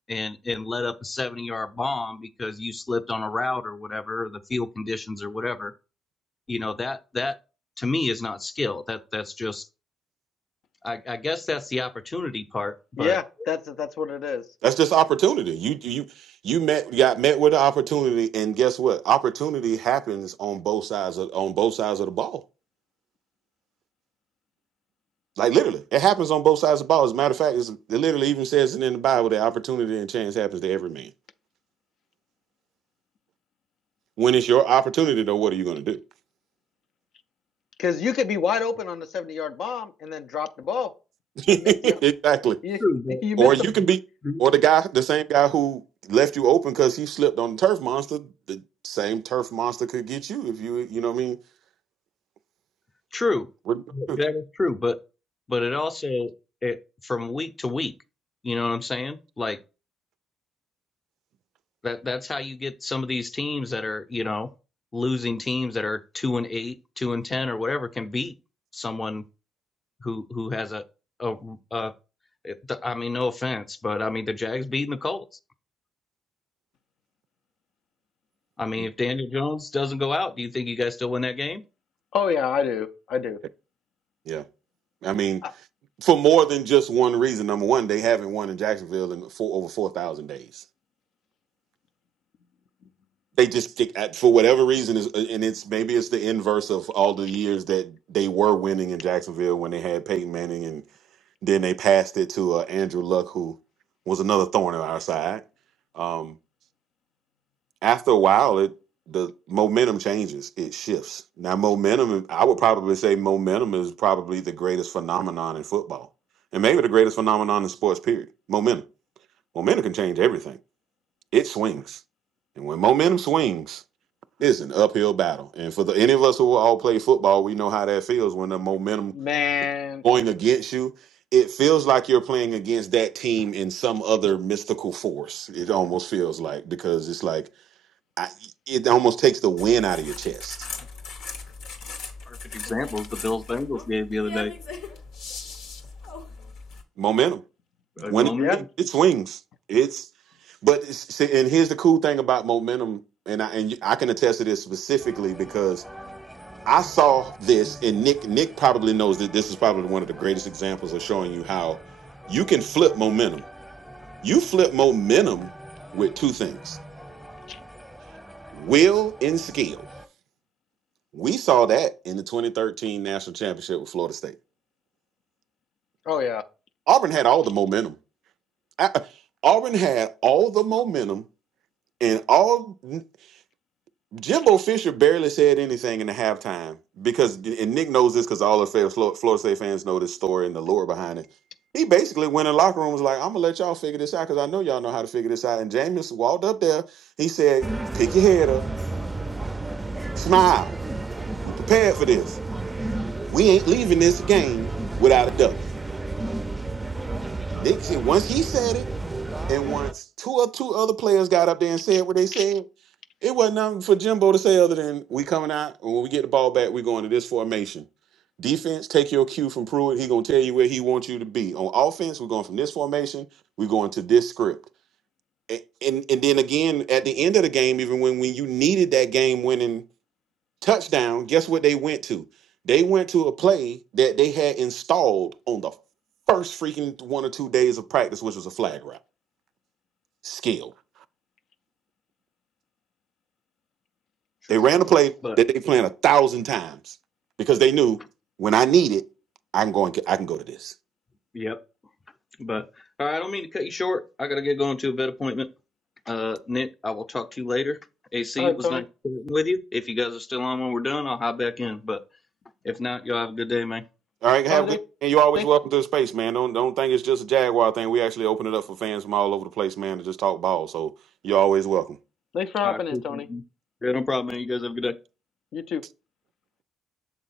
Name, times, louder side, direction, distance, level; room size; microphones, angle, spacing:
voice 1, 0.1-5.7 6.5-7.4 7.8-9.7 10.8-13.2 42.8-43.7 44.2-44.4 53.1-53.5 53.9-55.0 55.5-56.3 56.6-56.8 57.0-57.9 58.4-59.6 61.8-64.5 64.9-68.4 68.7-69.2 70.0-70.8 71.2-71.9 72.4-75.3 78.6-81.6 142.3-144.5 148.0-148.6 244.4-244.6 245.2-245.4 251.3-251.6 252.4-255.5 256.1-257.8 258.1-262.0 262.6-263.8 272.6-273.4 273.8-275.0, left 3 dB, 30° left, 0.6 m, -28 dB
voice 2, 13.0-14.4 37.8-40.9 41.5-42.0 42.6-42.8 43.2-43.7 82.1-83.4 85.4-85.5 129.1-130.0 148.4-148.6 167.5-167.6 176.1-176.4 212.3-212.4 258.4-258.8 264.5-264.8 265.4-265.5 272.3-273.3 275.5-275.8, left 6 dB, 75° left, 0.5 m, -26 dB
voice 3, 14.6-16.1 16.4-22.4 25.4-31.1 34.2-36.0 41.4-42.6 43.4-44.0 44.4-51.4 53.7-53.8 54.1-54.2 84.3-84.5 85.0-85.4 86.0-90.6 93.4-100.8 101.4-103.5 104.1-105.4 105.9-106.4 107.8-108.7 109.1-116.1 116.5-118.8 119.5-120.6 121.3-122.0 122.6-123.8 124.4-129.1 130.0-130.9 131.3-137.5 138.2-140.6 147.0-147.4 148.0-149.4 149.7-150.1 150.6-153.0 153.3-155.8 156.7-161.8 162.3-163.4 164.2-165.5 165.9-166.8 168.5-169.8 171.1-174.3 176.9-178.0 178.8-179.1 179.4-181.2 182.0-183.0 184.1-191.3 191.7-196.9 197.2-197.7 197.9-198.7 200.2-200.7 201.4-202.4 203.3-204.7 205.0-205.8 207.5-208.9 209.5-212.6 213.2-217.8 218.4-223.3 223.6-224.6 225.5-229.8 230.6-232.2 232.7-235.8 236.3-239.0 240.2-240.7 244.5-246.9 247.4-248.0 248.4-249.0 249.5-250.7 264.2-270.9 271.2-272.0, right 10 dB, 80° right, 0.3 m, -22 dB
sound 1, 139.6-146.8, left 4 dB, 90° left, 0.9 m, -39 dB
sound 2, 155.0-170.1, equal, ahead, 0.8 m, -44 dB
sound 3, 197.6-209.9, right 2 dB, 20° right, 0.4 m, -31 dB
6.9 x 3.7 x 4.1 m
cardioid pair, 90°, 0 cm